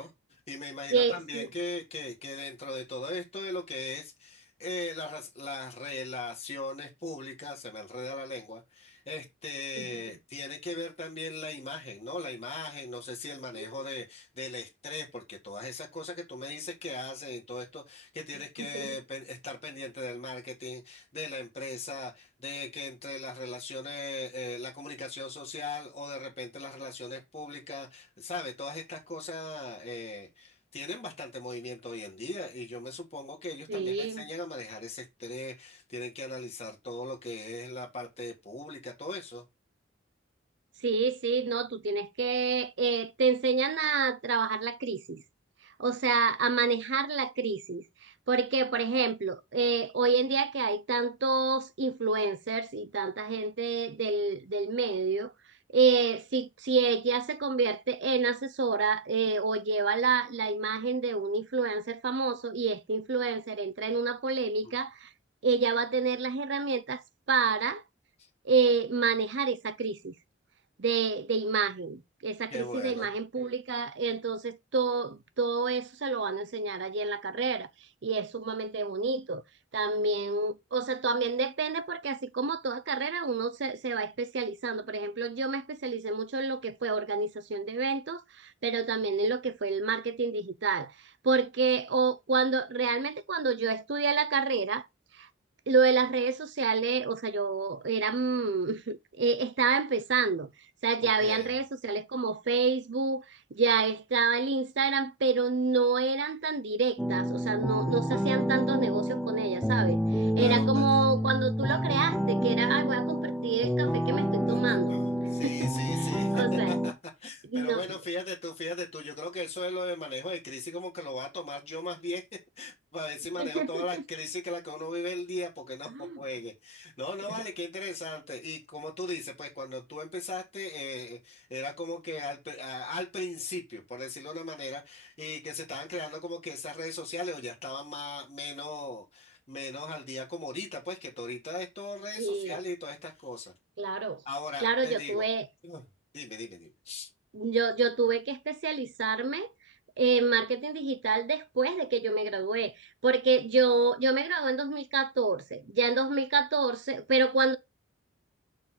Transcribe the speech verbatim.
Y me imagino Sí, también sí. que, que, que dentro de todo esto de lo que es eh, las, las relaciones públicas, se me enreda la lengua, Ujú. este, tiene que ver también la imagen, ¿no? La imagen, no sé si el manejo de, del estrés, porque todas esas cosas que tú me dices que hacen y todo esto, que tienes que pen- estar pendiente del marketing, de la empresa, de que entre las relaciones, eh, la comunicación social o de repente las relaciones públicas, ¿sabes? Todas estas cosas eh, tienen bastante movimiento hoy en día y yo me supongo que ellos también Sí, enseñan a manejar ese estrés, tienen que analizar todo lo que es la parte pública, todo eso. sí, sí, no, tú tienes que, eh, te enseñan a trabajar la crisis, o sea, a manejar la crisis, porque, por ejemplo, eh, hoy en día que hay tantos influencers y tanta gente del, del medio, eh, si, si ella se convierte en asesora eh, o lleva la, la imagen de un influencer famoso y este influencer entra en una polémica, ella va a tener las herramientas para eh, manejar esa crisis de, de imagen, esa Qué crisis de bueno. imagen pública, entonces todo, todo eso se lo van a enseñar allí en la carrera y es sumamente bonito. También, o sea, también depende porque así como toda carrera, uno se, se va especializando. Por ejemplo, yo me especialicé mucho en lo que fue organización de eventos, pero también en lo que fue el marketing digital, porque o cuando realmente cuando yo estudié la carrera, lo de las redes sociales, o sea, yo era, mm, eh, estaba empezando, o sea, ya Ok. habían redes sociales como Facebook, ya estaba el Instagram, pero no eran tan directas, o sea, no, no se hacían tantos negocios con ellas, ¿sabes? Era Claro, como cuando tú lo creaste, que era, ah, voy a compartir el café que me estoy tomando. sí, sí, sí. O sea, Pero no, bueno, fíjate tú, fíjate tú, yo creo que eso es lo de manejo de crisis como que lo voy a tomar yo más bien para ver si manejo todas las crisis que la que uno vive el día porque no juegue. No, no, vale, qué interesante. Y como tú dices, pues cuando tú empezaste eh, era como que al, pri- a- al principio, por decirlo de una manera, y que se estaban creando como que esas redes sociales o ya estaban más, menos, menos al día como ahorita, pues que ahorita es todo redes sí, sociales y todas estas cosas. claro, Ahora, claro, te yo digo, tuve, dime, dime, dime. Yo, yo tuve que especializarme en marketing digital después de que yo me gradué, porque yo, yo me gradué en dos mil catorce, ya en dos mil catorce, pero cuando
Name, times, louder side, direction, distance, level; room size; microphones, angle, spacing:
voice 1, 0.0-39.4 64.6-64.7 72.5-73.1 101.0-101.5 110.4-110.8 114.5-116.9 117.2-122.2 122.6-143.5 144.3-145.3 145.6-145.8 146.1-147.1, left 2 dB, 30° left, 1.8 m, -38 dB
voice 2, 0.9-1.5 9.8-9.9 18.7-18.9 33.7-34.2 40.8-45.2 45.8-47.8 48.3-55.3 55.7-65.1 65.4-67.0 67.3-67.8 68.4-70.1 70.8-77.7 78.0-79.4 79.7-90.9 91.2-94.9 95.7-100.5 100.8-103.2 103.5-114.9 115.4-115.7 116.3-116.8 117.5-117.8 123.4-124.0 125.9-126.2 142.2-142.6 143.8-144.2 144.6-145.5 147.3-149.5 150.0-152.7 153.0-157.6, right 4 dB, 65° right, 0.6 m, -28 dB
sound 1, 107.0-116.9, equal, ahead, 0.6 m, -29 dB
6.5 x 3.7 x 5.8 m
head